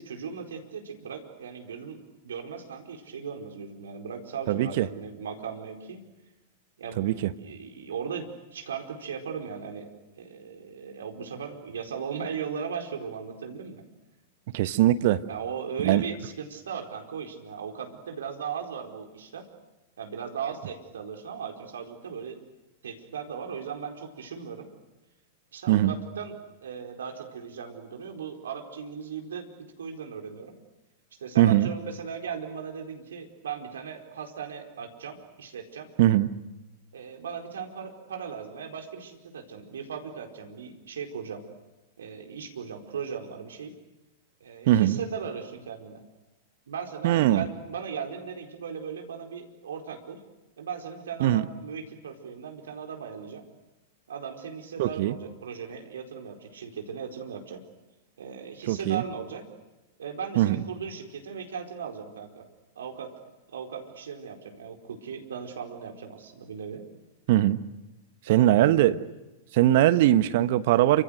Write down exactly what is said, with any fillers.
Çocuğunla tehdit edecek. Bırak yani gözün görmez kanka, hiçbir şey görmez gözün. Yani bırak savcı Tabii ki. makam, ne- makam mevki. Ya Tabii ki. e, orada çıkartıp şey yaparım yani hani e, ya bu sefer yasal olmayan yollara başvururum, anlatabildim mi? Kesinlikle. Ya o öyle bir Yani sıkıntısı da var kanka o işin. Yani avukatlıkta biraz daha az var bu işler. Yani biraz daha az tehdit alıyorsun ama hakim savcılıkta böyle tehditler de var. O yüzden ben çok düşünmüyorum. İşte hı hı. avukatlıktan e, daha çok yürüyeceğim gibi duruyor. Bu Arapça İngilizceyi de bir tık o yüzden öğreniyorum. İşte Hı sen hı. atıyorum mesela geldin bana dedin ki ben bir tane hastane açacağım, işleteceğim. Hı hı. E, bana bir tane para, para lazım veya başka bir şirket açacağım, bir fabrika açacağım, bir şey kuracağım, e, iş kuracağım, projem var bir şey. E, Hı hı. hissedar arıyorsun kendine. Ben sana Hı gel, bana geldin dedin ki böyle böyle bana bir ortak bul. E, ben sana bir tane hı. adam müvekkil portföyünden bir tane adam ayarlayacağım. Adam senin Çok hissedarın iyi. olacak. Projene yatırım yapacak, şirketine yatırım yapacak. E, Çok iyi. hissedarın olacak. E, ben de Hı hı. senin kurduğun şirketin vekaletini alacağım kanka. Avukat, avukatlık işlerini yapacağım. Yani hukuki danışmanlığını yapacağım aslında bir nevi. Hı hı. Senin hayal de senin hayal de iyiymiş kanka. Para var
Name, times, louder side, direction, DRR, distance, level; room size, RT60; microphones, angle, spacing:
voice 1, 0.0-6.0 6.8-9.9 10.2-13.8 15.3-19.5 20.0-22.4 22.8-24.7 25.5-26.3 26.6-29.5 29.8-30.5 31.2-35.9 36.9-41.4 42.0-43.7 44.4-46.0 46.7-50.2 50.6-53.4 54.1-57.6 58.2-59.4 60.0-62.4 62.8-63.1 63.5-66.8 68.3-68.8, right 6 dB, 70° right, 3 dB, 4.5 m, -37 dB
voice 2, 4.5-4.9 7.0-7.1 14.5-15.2 15.8-16.0 25.7-25.9 31.4-31.7 36.0-36.3 44.7-45.0 47.0-47.4 51.2-51.4 54.8-55.1 58.7-59.0 60.4-60.6 67.3-67.6 68.3-69.0 69.5-71.0, right 14 dB, 55° right, 12 dB, 1.3 m, -21 dB
28.5 x 26.5 x 6.5 m, 1.0 s
figure-of-eight pair, 100°, 0 cm